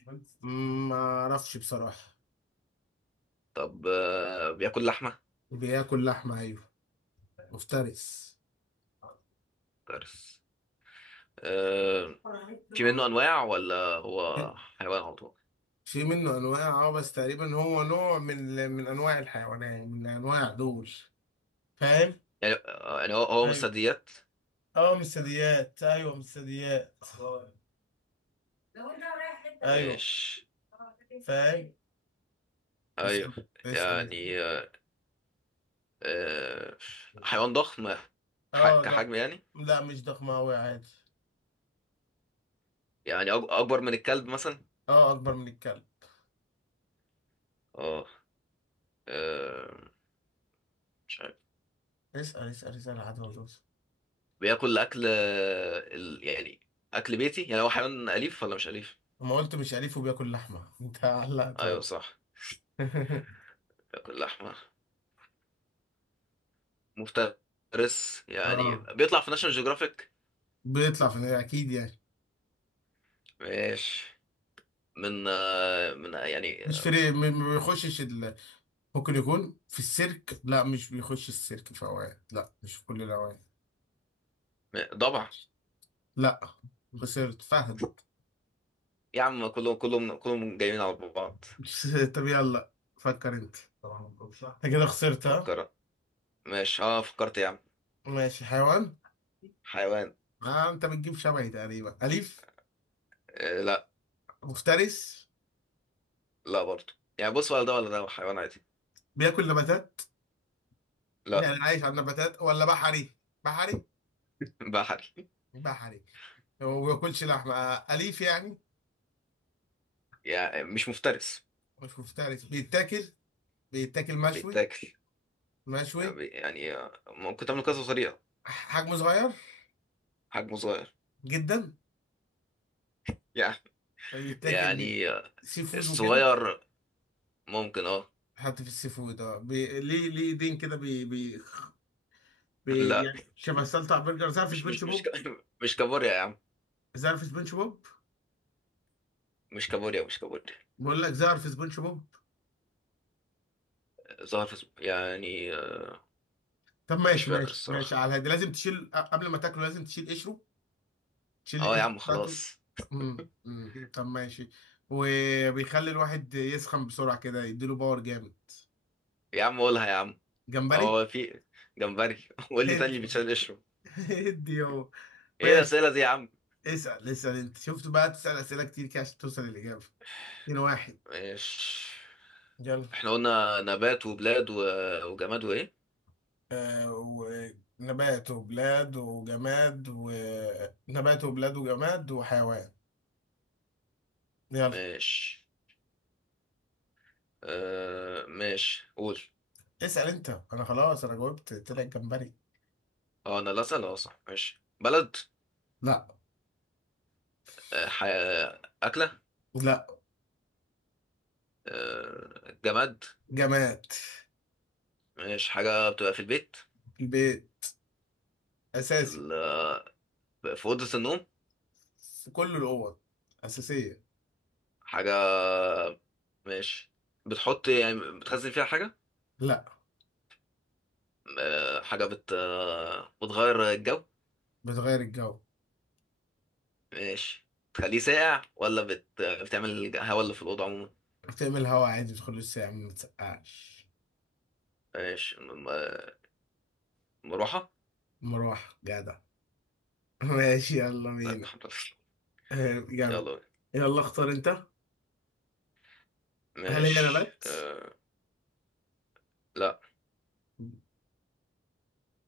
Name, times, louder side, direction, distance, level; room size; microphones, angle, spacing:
voice 1, 0.1-2.1 5.5-6.6 7.5-8.3 9.0-9.1 12.2-13.0 14.4-14.5 15.9-21.0 21.8-22.2 23.4-23.6 24.7-27.5 28.7-30.0 30.8-31.7 33.0-33.1 33.6-34.1 37.1-37.2 38.5-39.0 39.5-40.8 44.9-45.8 52.1-53.5 59.2-61.8 62.8-63.2 68.4-68.8 70.6-71.9 76.6-78.5 78.9-83.4 86.2-86.5 86.9-87.8 91.6-92.6 93.0-95.5 98.0-98.9 99.4-99.5 100.4-102.4 104.4-105.2 109.2-109.9 111.3-113.1 113.4-113.8 115.5-116.0 116.6-118.6 121.8-123.1 123.7-124.6 125.7-126.2 128.5-129.6 131.2-131.7 134.1-134.9 135.5-136.2 138.4-141.7 142.7-143.1 143.4-145.1 146.9-147.8 150.8-152.0 156.9-160.4 161.5-162.3 162.9-164.5 164.9-168.6 170.5-170.9 172.6-172.9 173.9-175.1 175.4-175.7 176.6-179.9 180.5-180.9 182.6-182.9 186.5-187.5 187.8-192.7 194.5-194.8 199.8-202.3 205.8-206.0 207.6-207.8 209.5-209.9 213.3-214.2 217.0-217.7 218.7-219.2 222.3-222.9 223.4-223.9 229.4-229.7 234.6-235.4 241.2-243.8 248.2-249.2 250.2-251.5 252.5-253.2 253.7-254.6 256.7-257.6 260.6-260.8, left 4 dB, 70° left, 0.6 m, -30 dB
voice 2, 3.6-5.2 9.9-10.3 10.9-12.2 12.7-15.3 22.4-24.2 29.7-30.4 33.0-33.4 33.7-34.7 36.0-38.1 38.5-39.4 43.1-44.6 47.8-48.2 49.1-49.7 51.1-51.3 54.4-56.5 56.9-58.9 61.6-62.1 62.4-62.6 64.0-64.6 67.0-67.3 67.7-69.9 73.4-74.1 75.0-76.8 84.7-85.3 89.1-91.5 95.5-95.6 96.5-97.6 99.6-100.1 103.3-103.8 106.5-106.8 107.2-108.6 111.3-111.4 114.6-115.1 116.2-116.3 120.2-121.4 124.5-124.9 126.0-128.1 130.3-130.9 133.4-133.6 134.0-135.2 135.7-136.6 137.5-138.0 142.8-143.0 144.5-145.3 145.6-146.3 149.5-150.6 154.2-156.0 157.1-157.9 161.6-162.5 163.7-163.9 169.3-170.1 170.7-171.3 171.8-173.6 175.4-176.3 180.0-180.5 181.1-182.1 182.9-185.7 194.7-195.4 197.4-199.3 203.3-204.5 204.8-205.2 207.7-209.2 211.7-212.3 212.6-213.1 215.2-216.6 219.1-219.8 220.4-221.2 224.9-225.9 226.5-226.8 227.3-228.9 231.3-234.0 236.9-237.4 237.7-240.9 244.9-246.1 247.2-247.6 251.2-251.9 252.5-252.6 253.1-253.4 256.6-257.9 259.6-259.7, left 1 dB, 5° left, 0.3 m, -30 dB
2.6 x 2.1 x 4.0 m
head